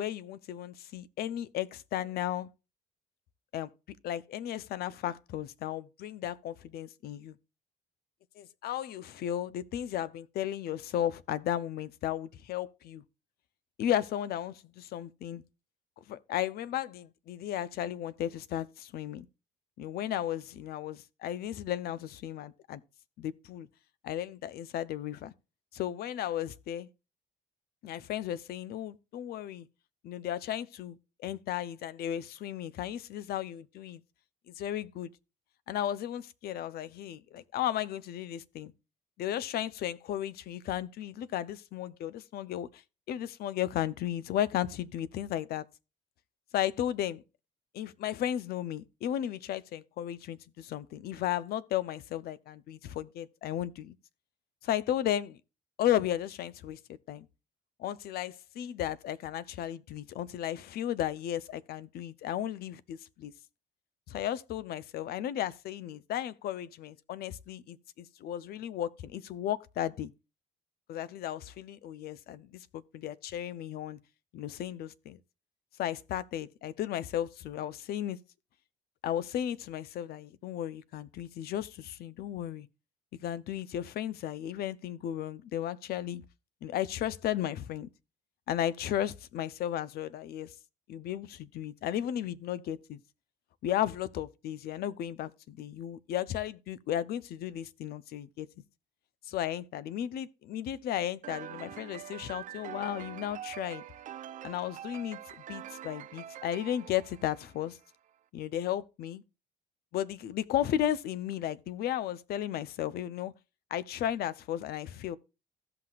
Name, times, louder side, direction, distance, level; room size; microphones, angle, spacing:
voice 1, 0.0-2.5 3.5-3.7 4.0-7.4 8.4-13.0 13.8-15.4 16.1-19.3 19.8-22.8 23.2-23.7 24.0-25.3 25.7-26.9 27.8-29.7 30.0-34.0 34.5-35.1 35.7-38.7 39.2-42.8 43.1-45.6 46.5-47.2 47.7-53.9 54.6-55.4 55.8-56.8 57.1-57.3 57.8-63.3 64.1-70.1 70.9-74.0 74.3-75.2 75.8-78.2 79.0-82.7 83.2-86.2 86.6-87.9 88.5-90.5 90.9-93.0 93.6-98.5 99.2-103.8 104.4-105.2 105.5-107.8 108.3-109.2 109.9-113.3 113.7-115.2, left 11 dB, 65° left, 0.6 m, -34 dB
sound 1, 101.2-107.9, right 11 dB, 50° right, 0.5 m, -45 dB
16.0 x 5.9 x 2.4 m
cardioid pair, 110°, 17 cm